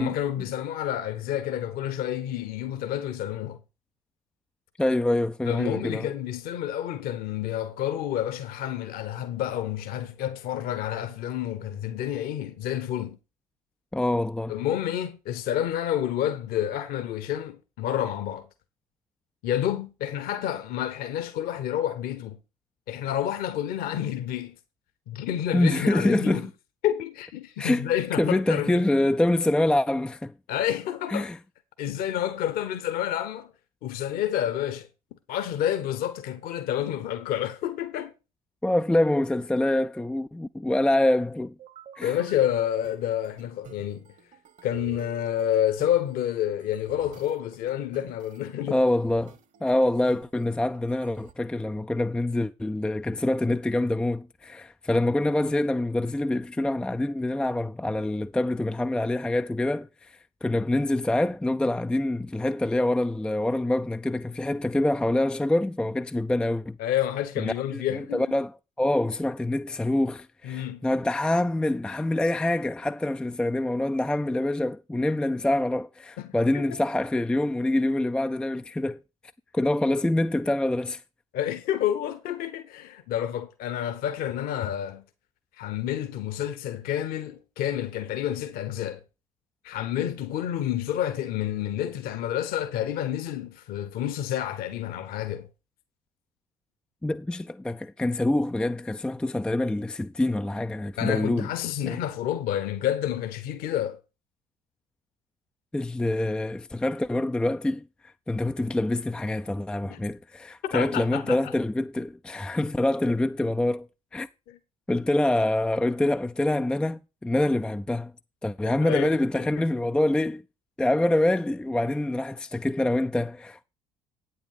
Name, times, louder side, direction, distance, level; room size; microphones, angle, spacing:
voice 1, 0.0-3.6 5.5-13.2 14.5-18.5 19.4-22.4 22.9-24.6 25.1-26.5 26.8-28.8 30.5-31.3 31.8-33.5 33.8-34.9 35.3-38.1 42.0-44.1 44.6-48.8 66.8-68.2 70.4-70.8 76.2-76.4 76.7-76.8 81.3-85.1 85.6-89.0 89.6-95.5 101.0-104.0 109.9-110.0 110.7-111.6 114.5-114.6 118.7-119.1 119.3-119.6, left 11 dB, 55° left, 1.2 m, -29 dB
voice 2, 4.8-6.1 13.9-14.5 25.5-26.5 27.6-27.9 28.2-30.3 31.1-31.4 38.6-41.5 42.0-42.2 48.7-49.4 49.6-66.8 67.4-68.5 68.8-79.0 79.5-81.0 97.0-101.5 101.8-102.0 105.7-113.9 114.1-114.3 114.9-118.1 118.4-120.4 120.8-123.6, left 1 dB, 5° left, 0.4 m, -25 dB
sound 1, 41.6-42.4 42.8-51.3, right 9 dB, 45° right, 1.2 m, -49 dB
9.1 x 8.1 x 4.8 m
figure-of-eight pair, 55°, 18 cm